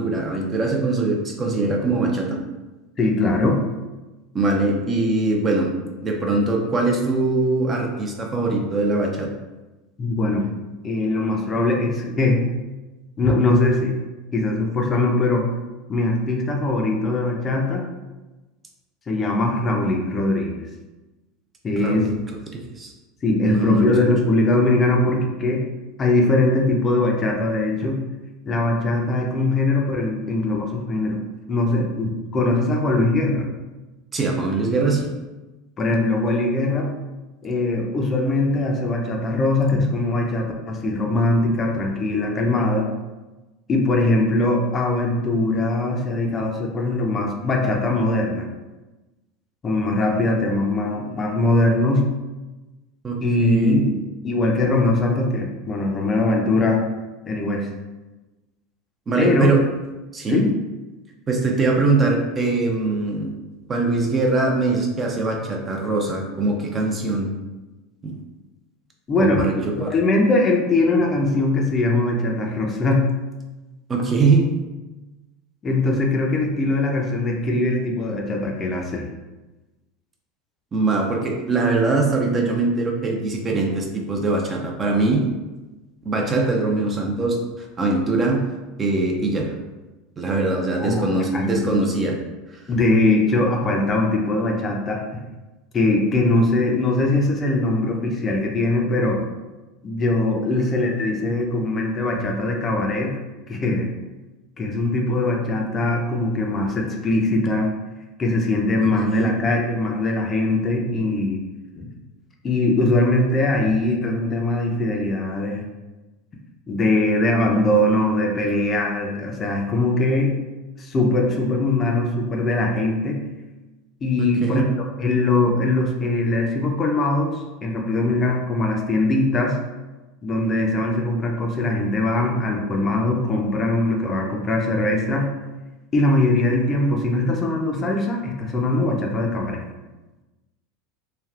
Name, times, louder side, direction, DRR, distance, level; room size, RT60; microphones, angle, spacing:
voice 1, 0.0-2.4 4.3-5.7 6.0-9.3 21.8-22.1 22.5-22.9 23.4-24.0 34.1-35.1 53.0-53.9 59.1-59.6 60.1-60.4 61.3-63.3 63.7-67.3 68.0-68.2 69.2-69.9 73.9-74.5 80.7-85.3 86.0-88.5 88.8-89.6 90.2-92.2 92.5-92.6 108.8-109.3 124.2-124.8, right 3 dB, 30° right, 1 dB, 0.5 m, -22 dB
voice 2, 3.0-3.6 10.0-10.5 10.8-12.4 13.2-14.0 14.3-15.5 15.9-17.8 19.1-20.6 21.6-22.1 23.2-25.6 26.0-28.0 28.5-33.5 35.8-36.9 37.4-42.9 43.7-48.5 49.6-52.1 53.2-56.9 57.3-57.7 59.2-59.5 60.3-60.5 69.1-69.4 69.8-73.1 75.6-79.0 90.8-91.8 92.7-95.0 95.7-99.2 99.8-103.2 103.5-103.9 104.6-107.7 108.2-111.4 111.8-111.9 112.4-115.6 116.7-120.3 120.8-123.2 124.0-124.6 125.0-129.6 130.2-135.3 135.9-139.6, left 2 dB, 30° left, 1 dB, 0.5 m, -21 dB
3.3 x 2.3 x 2.4 m, 1.1 s
hypercardioid pair, 80°, 0 cm